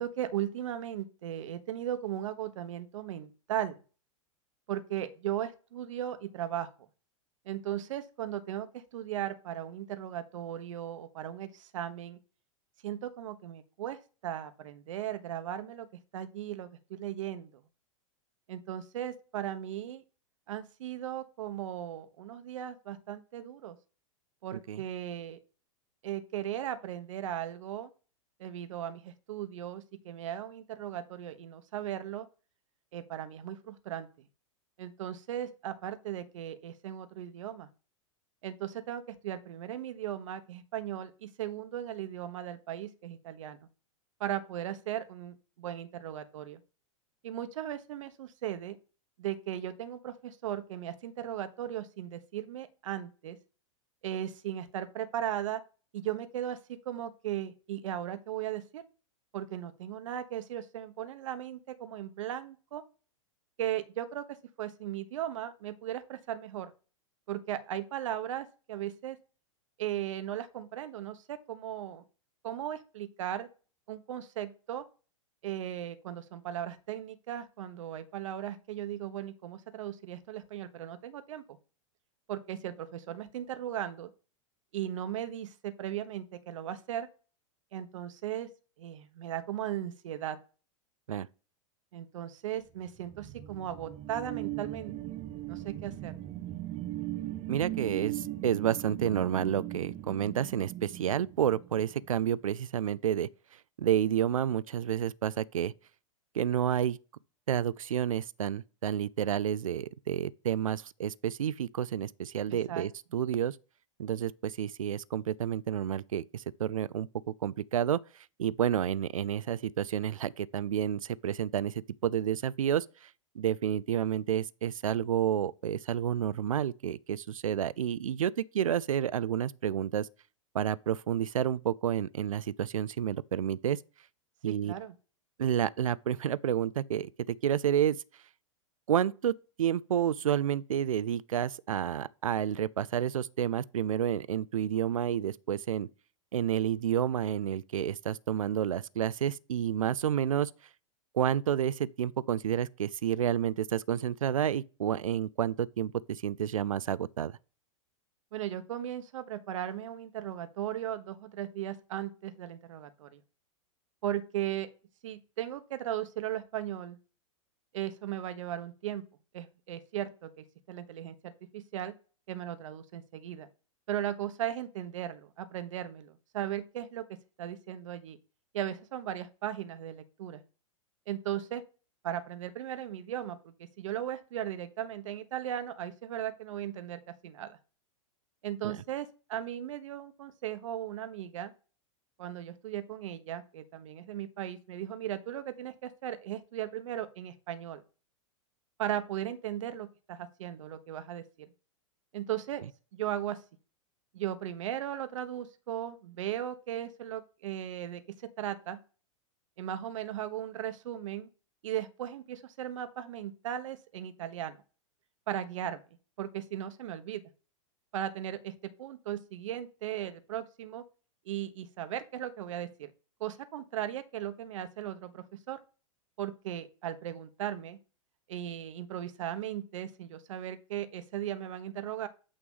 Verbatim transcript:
Que últimamente he tenido como un agotamiento mental, porque yo estudio y trabajo. Entonces, cuando tengo que estudiar para un interrogatorio o para un examen, siento como que me cuesta aprender, grabarme lo que está allí, lo que estoy leyendo. Entonces, para mí han sido como unos días bastante duros, Okey, porque eh, querer aprender algo debido a mis estudios y que me haga un interrogatorio y no saberlo, eh, para mí es muy frustrante. Entonces, aparte de que es en otro idioma, entonces tengo que estudiar primero en mi idioma, que es español, y segundo en el idioma del país, que es italiano, para poder hacer un buen interrogatorio. Y muchas veces me sucede de que yo tengo un profesor que me hace interrogatorios sin decirme antes, eh, sin estar preparada, y yo me quedo así como que, ¿y ahora qué voy a decir? Porque no tengo nada que decir, o sea, se me pone la mente como en blanco, que yo creo que si fuese mi idioma me pudiera expresar mejor, porque hay palabras que a veces eh, no las comprendo, no sé cómo, cómo explicar un concepto eh, cuando son palabras técnicas, cuando hay palabras que yo digo, bueno, ¿y cómo se traduciría esto al español? Pero no tengo tiempo, porque si el profesor me está interrogando y no me dice previamente que lo va a hacer, entonces eh, me da como ansiedad. claro. Entonces me siento así como agotada mentalmente, no sé qué hacer. Mira que es es bastante normal lo que comentas, en especial por por ese cambio precisamente de de idioma. Muchas veces pasa que que no hay c traducciones tan tan literales de de temas específicos, en especial de de Exacto. estudios. Entonces, pues sí, sí, es completamente normal que que se torne un poco complicado. Y bueno, en en esa situación en la que también se presentan ese tipo de desafíos, definitivamente es es algo es algo normal que que suceda. Y y yo te quiero hacer algunas preguntas para profundizar un poco en en la situación, si me lo permites. Sí, Y claro. la la primera pregunta que que te quiero hacer es, ¿cuánto tiempo usualmente dedicas a al repasar esos temas, primero en en tu idioma y después en en el idioma en el que estás tomando las clases? Y más o menos, ¿cuánto de ese tiempo consideras que sí realmente estás concentrada y cua en cuánto tiempo te sientes ya más agotada? Bueno, yo comienzo a prepararme un interrogatorio dos o tres días antes del interrogatorio, porque si tengo que traducirlo al español, eso me va a llevar un tiempo. Es, es cierto que existe la inteligencia artificial que me lo traduce enseguida, pero la cosa es entenderlo, aprendérmelo, saber qué es lo que se está diciendo allí. Y a veces son varias páginas de lectura. Entonces, para aprender primero en mi idioma, porque si yo lo voy a estudiar directamente en italiano, ahí sí es verdad que no voy a entender casi nada. Claro. Entonces, a mí me dio un consejo una amiga cuando yo estudié con ella, que también es de mi país, me dijo, mira, tú lo que tienes que hacer es estudiar primero en español para poder entender lo que estás haciendo, lo que vas a decir. Okey. Entonces, yo hago así. Yo primero lo traduzco, veo qué es lo, eh, de qué se trata, y más o menos hago un resumen y después empiezo a hacer mapas mentales en italiano para guiarme, porque si no se me olvida, para tener este punto, el siguiente, el próximo y, y saber qué es lo que voy a decir. Cosa contraria que lo que me hace el otro profesor, porque al preguntarme eh, improvisadamente, sin yo saber que ese día me van a interrogar,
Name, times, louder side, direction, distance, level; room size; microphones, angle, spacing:
voice 1, 0.0-3.8 4.7-6.7 7.4-12.2 12.8-15.9 16.1-17.6 18.5-20.0 20.5-23.8 24.4-25.4 26.0-27.9 28.4-32.3 32.9-34.3 34.8-37.7 38.4-43.6 44.2-46.6 47.2-48.8 49.2-53.4 54.0-55.6 55.9-56.6 56.8-58.8 59.3-62.8 63.6-66.7 67.3-69.2 69.8-72.0 72.4-73.5 73.9-74.8 75.4-81.6 82.3-84.1 84.7-87.1 87.7-88.5 88.8-90.4 91.9-94.9 95.5-96.1 112.7-112.9 134.4-134.9 158.3-163.2 164.0-164.7 165.0-167.0 167.7-169.0 169.3-171.9 172.3-173.5 173.9-178.2 178.5-180.4 181.1-181.6 182.0-187.6 188.4-191.5 192.2-197.8 198.8-201.5 202.1-202.6 202.9-203.4 204.1-208.0 208.4-208.8 209.6-211.3 211.6-214.6 215.3-215.8 216.2-217.2 217.9-220.8 221.3-222.9 223.2-225.6 226.2-227.8 228.3-232.1, right 11 dB, 70° right, 1.1 m, -37 dB
sound 1, 92.9-102.1, right 15 dB, 35° right, 0.7 m, -39 dB
voice 2, 97.5-103.3 103.8-105.7 106.4-107.0 107.5-113.6 114.0-117.1 117.4-118.0 118.4-122.9 123.4-130.1 130.5-133.8 134.4-134.7 135.4-138.0 138.9-145.9 146.3-150.5 151.1-157.3 188.6-188.7, right 10 dB, 85° right, 0.4 m, -30 dB
8.7 x 3.1 x 5.4 m
hypercardioid pair, 105°, 17 cm